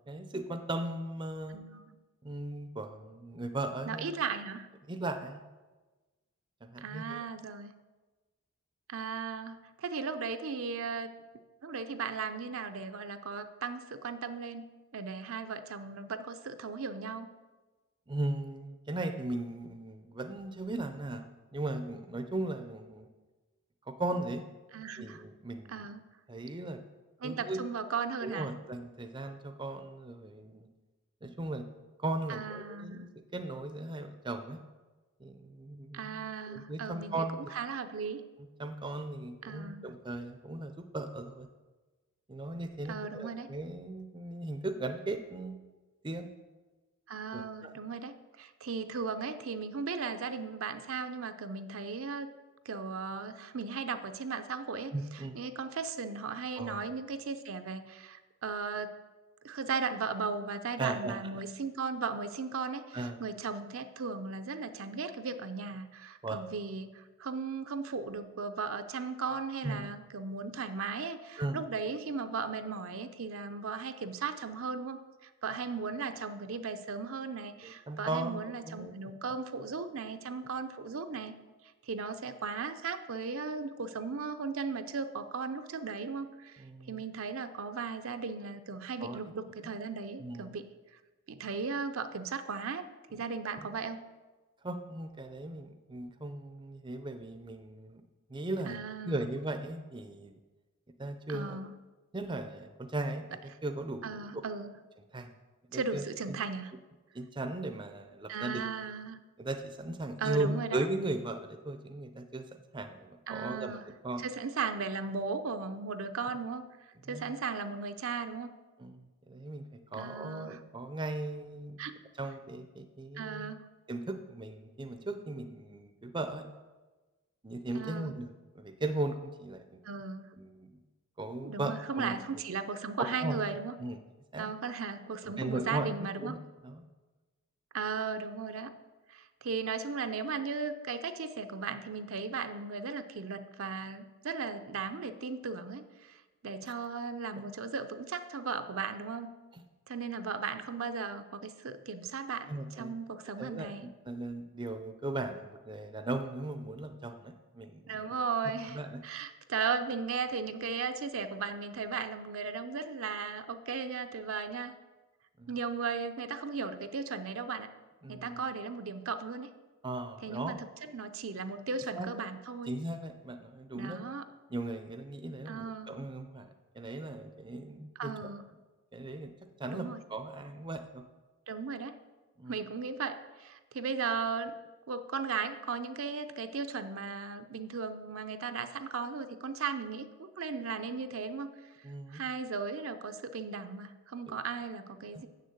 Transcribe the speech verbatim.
Cái sự quan tâm, ơ, ừm, của người vợ ấy Nó ít lại hả? ít lại. Chẳng hạn như thế. À, rồi. À, thế thì lúc đấy thì, ờ, lúc đấy thì bạn làm như nào để, gọi là, có tăng sự quan tâm lên, để để hai vợ chồng nó vẫn có sự thấu hiểu nhau? Ừm, cái này thì mình vẫn chưa biết làm nào, nhưng mà nói chung là có con rồi ấy, À, thì mình à, thấy là cứ nên tập cứ trung vào con hơn đúng rồi, hả? dành thời gian cho con rồi nói chung là con là cái À. sự kết nối giữa hai vợ chồng ấy, thì À, mình cứ ờ, chăm mình thấy con cũng thì khá là hợp lý. ừm, chăm con thì cũng À. đồng thời là cũng là giúp vợ rồi. Thì nó như thế nó Ờ, cũng đúng là rồi đấy. cái, ưm, hình thức gắn kết, ưm, riêng. Ờ, đúng rồi đấy. Thì thường ấy, thì mình không biết là gia đình bạn sao, nhưng mà, kiểu, mình thấy, ơ, kiểu, ờ, mình hay đọc ở trên mạng xã hội ấy, Ừm, ừm. những cái confession họ hay Ờ. nói những cái chia sẻ về, ờ, kh giai đoạn vợ bầu và giai À, đoạn à, mà mới à. sinh con, vợ mới sinh con ấy. À. Người chồng thế thường là rất là chán ghét cái việc ở nhà, kiểu, Uầy. vì không không phụ được, ờ, vợ chăm con hay Ừm. là, kiểu, muốn thoải mái ấy. Ừm. Lúc đấy khi mà vợ mệt mỏi ấy, thì là vợ hay kiểm soát chồng hơn, đúng không? Vợ hay muốn là chồng phải đi về sớm hơn này, Ừm, chăm vợ hay con, muốn là chồng phải nấu cơm phụ giúp này, chăm con phụ giúp này, thì nó sẽ quá khác với, ơ, cuộc sống, ơ, hôn nhân mà chưa có con lúc trước đấy, đúng không? Thì Ừm. mình thấy là có vài gia đình là, kiểu, hay bị Có lục đấy đục chứ. cái thời gian đấy, kiểu, Ừm. bị bị thấy, ơ, vợ kiểm soát quá ấy, thì gia đình bạn có vậy không? Không, cái đấy mình mình không như thế, bởi vì mình nghĩ là những người À. như vậy ấy thì người ta chưa Ờ. nhất là con trai ấy, người ta chưa có đủ Ờ, độ ừ. trưởng thành, người ta Chưa đủ chưa sự trưởng thành à? chín chắn để mà lập gia đình. À. Người ta chỉ sẵn sàng Ờ, yêu đúng rồi đấy. với cái người vợ đấy thôi, chứ người ta chưa sẵn sàng để mà có À, rể có con. chưa sẵn sàng để làm bố của một đứa con, đúng không? Đúng Chưa rồi. sẵn sàng là một người cha, đúng không? Ừm, cái đấy mình phải có À. có ngay ở trong cái cái cái Ờ. tiềm thức của mình khi mà trước khi mình cưới vợ ấy. Như thế mới kết À. hôn được, bởi vì kết hôn không chỉ là, ừm, Ừ. ừm, có Đúng rồi, vợ không không là không chỉ là cuộc sống của có hai con. người, đúng không? Ừm, chính xác. Đó còn là cuộc sống của Về một nội gia ngoại đình các mà, đúng thứ, không? đó. Ờ, đúng rồi đó. Thì nói chung là nếu mà như cái cách chia sẻ của bạn thì mình thấy bạn là một người rất là kỷ luật và rất là đáng để tin tưởng ấy, để cho làm một chỗ dựa vững chắc cho vợ của bạn, đúng không? Cho nên là vợ bạn không bao giờ có cái sự kiểm soát bạn Nhưng mà cái trong cuộc sống đấy hàng là ngày. là là điều cơ bản của một người đàn ông nếu mà muốn làm chồng đấy, mình Đúng nói thật rồi. với bạn đấy. Trời ơi, mình nghe thì những cái, a, chia sẻ của bạn mình thấy bạn là một người đàn ông rất là ô kê nha, tuyệt vời nha. Ừm. Nhiều người người ta không hiểu được cái tiêu chuẩn đấy đâu bạn ạ, người ta Ừm. coi đấy là một điểm cộng luôn ấy. Ờ, Thế nhưng mà đó. thực chất nó chỉ là một tiêu Chính chuẩn xác, cơ bản thôi. chính xác đấy, bạn nói đúng đấy. Đó. Nhiều người người ta nghĩ đấy là một điểm Ờ. cộng nhưng không phải, cái đấy là cái tiêu chuẩn, Ờ. cái đấy là chắc chắn là Đúng rồi. phải có, ai cũng vậy thôi. Đúng rồi đấy, Ừm. mình cũng nghĩ vậy. Thì bây giờ cuộc con gái cũng có những cái cái tiêu chuẩn mà bình thường mà người ta đã sẵn có rồi, thì con trai mình nghĩ cũng nên là nên như thế, đúng không? Ừm. Hai giới đều có sự bình đẳng mà, không có ai là có cái gì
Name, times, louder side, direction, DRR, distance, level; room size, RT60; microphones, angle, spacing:
voice 1, 0.1-1.6 2.2-4.1 4.9-5.4 6.6-7.2 18.1-23.1 23.9-24.4 24.7-25.9 26.3-26.8 27.2-27.6 28.2-30.7 31.2-31.6 32.0-34.6 35.2-36.2 36.5-37.4 38.6-41.5 42.3-45.6 46.0-46.3 47.3-47.7 54.9-55.4 56.6-56.9 60.8-61.2 62.9-63.2 66.2-66.4 69.6-69.9 71.4-71.6 77.6-78.4 78.6-79.1 86.6-87.0 89.0-89.2 90.2-90.5 94.6-98.0 98.3-100.4 101.0-101.6 102.1-104.2 105.1-105.3 105.7-106.0 107.1-108.6 109.4-113.8 114.0-114.2 117.0-117.2 118.8-119.6 119.9-121.8 122.2-123.5 123.9-126.4 127.4-128.3 128.5-129.8 130.4-130.8 131.2-132.1 133.0-134.0 134.3-134.5 135.2-135.9 136.2-136.8 152.5-152.9 153.4-158.2 158.7-159.0 165.4-165.5 168.0-168.4 169.8-170.6 172.0-172.1 172.7-174.0 174.5-176.5 176.7-178.1 178.9-179.3 179.6-181.0 182.4-182.6 191.8-192.2 194.3-194.4 195.1-195.2, right 2 dB, 20° right, 7 dB, 0.5 m, -37 dB
voice 2, 1.5-1.8 3.9-4.7 6.8-7.7 8.9-11.1 11.6-14.6 14.9-17.3 24.7-25.2 25.7-26.0 27.2-28.5 32.3-33.2 35.9-37.3 37.5-38.2 39.4-39.9 42.9-43.5 47.1-52.3 52.7-58.9 59.4-81.4 81.8-91.0 91.3-92.8 93.1-94.0 98.7-99.3 101.3-101.8 104.0-104.7 105.7-106.7 108.3-109.2 110.2-110.9 113.3-113.9 114.2-116.7 117.1-118.5 119.9-120.6 121.8-122.0 123.2-123.7 127.7-128.1 129.8-130.3 131.4-133.8 134.4-136.4 137.7-138.7 139.1-149.3 149.9-153.9 157.9-164.8 165.5-167.7 168.1-169.5 170.2-172.7 173.7-174.3 175.5-175.9 178.0-178.5 179.7-180.0 181.5-182.0 182.5-184.5 184.9-191.7 192.1-195.3, right 5 dB, 70° right, 9 dB, 0.6 m, -37 dB
7.1 x 6.6 x 7.9 m, 1.2 s
head